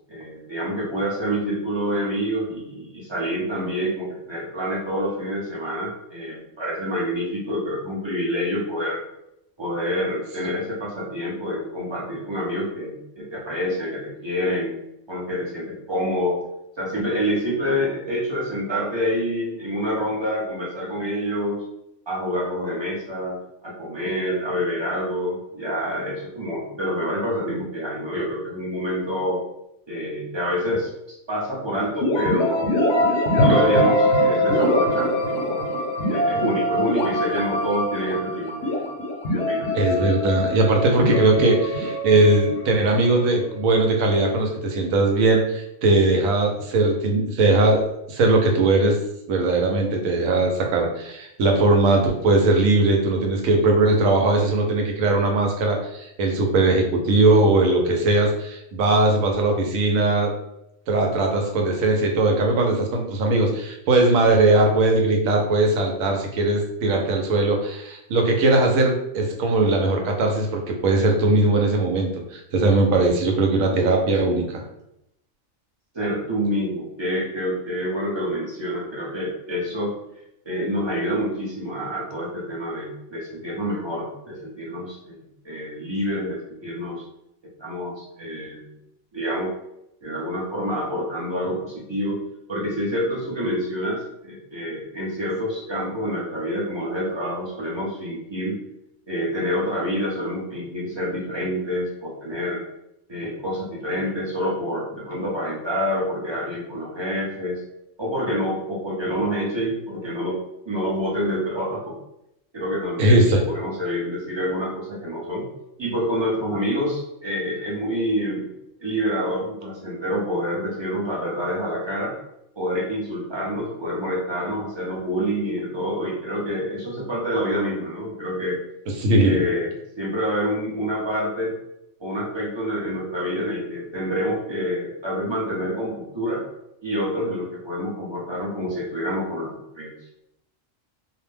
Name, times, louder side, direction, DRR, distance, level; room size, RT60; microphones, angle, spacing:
voice 1, 0.1-9.0 9.6-14.8 15.1-16.4 16.8-21.6 22.1-23.4 23.6-29.4 29.9-32.8 33.3-35.7 36.1-38.7 39.3-39.7 75.9-80.0 80.4-85.2 85.4-87.0 87.6-88.7 89.1-89.5 90.0-92.2 92.5-98.6 99.1-102.6 103.1-107.6 108.0-110.4 110.6-112.0 112.5-115.5 115.8-118.5 118.8-122.1 122.6-128.6 129.2-131.5 132.0-136.4 136.8-139.9, equal, 35° right, -4 dB, 0.4 m, -27 dB
sound 1, 32.0-43.7, equal, 65° left, 0.8 m, -23 dB
voice 2, 39.7-49.0 49.3-60.3 60.9-74.6 113.0-113.4 129.0-129.4, right 2 dB, 85° right, 2 dB, 1.0 m, -19 dB
2.4 x 2.1 x 3.2 m, 0.82 s
omnidirectional pair, 1.4 m